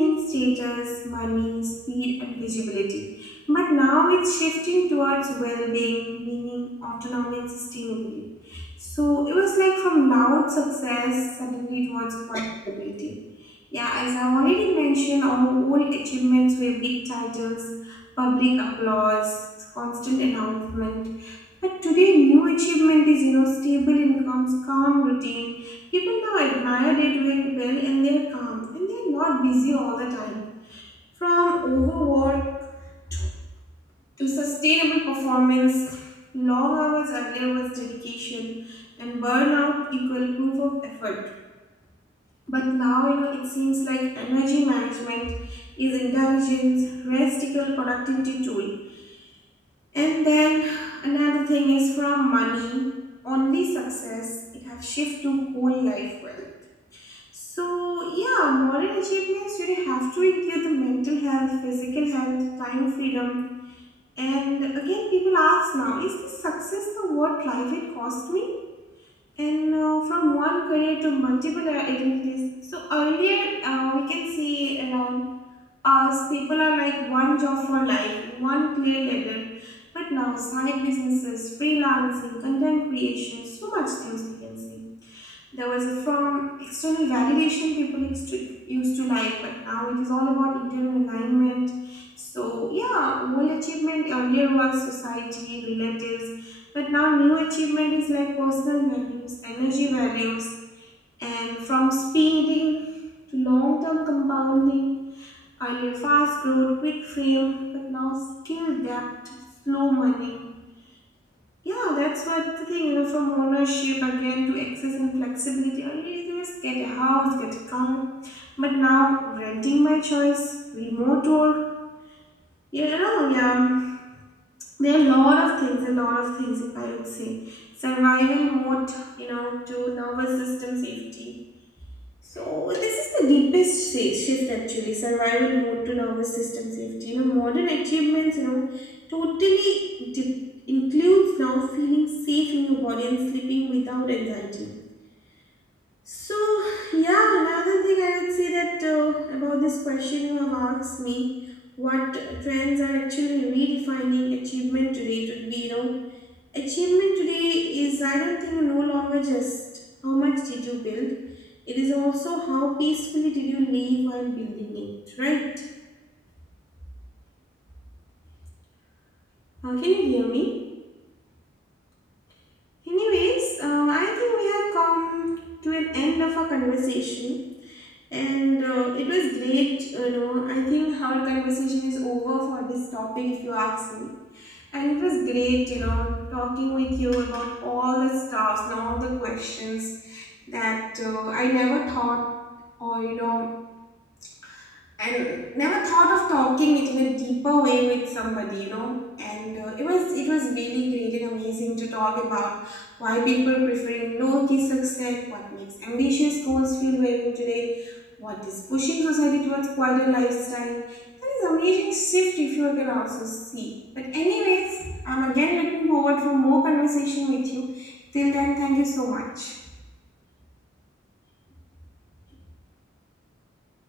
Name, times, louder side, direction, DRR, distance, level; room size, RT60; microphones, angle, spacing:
voice 1, 0.0-8.6 8.9-13.2 13.7-19.4 19.7-21.4 21.6-30.4 30.7-30.9 31.2-32.6 33.1-33.3 34.2-41.2 42.5-48.8 49.9-52.9 53.2-56.5 56.9-57.2 57.6-63.5 64.2-68.6 69.4-75.2 75.8-84.8 85.1-100.5 101.2-102.9 103.3-109.2 109.7-110.5 111.6-121.8 122.7-123.9 124.8-131.4 132.3-140.4 140.7-144.7 146.1-151.4 151.8-156.0 156.5-159.6 160.0-161.1 161.7-165.5 169.6-170.7 172.9-192.4 192.8-193.5 194.4-194.7 195.0-219.5, equal, 20° left, -6 dB, 2.4 m, -24 dB
12.5 x 4.7 x 3.3 m, 1.2 s
head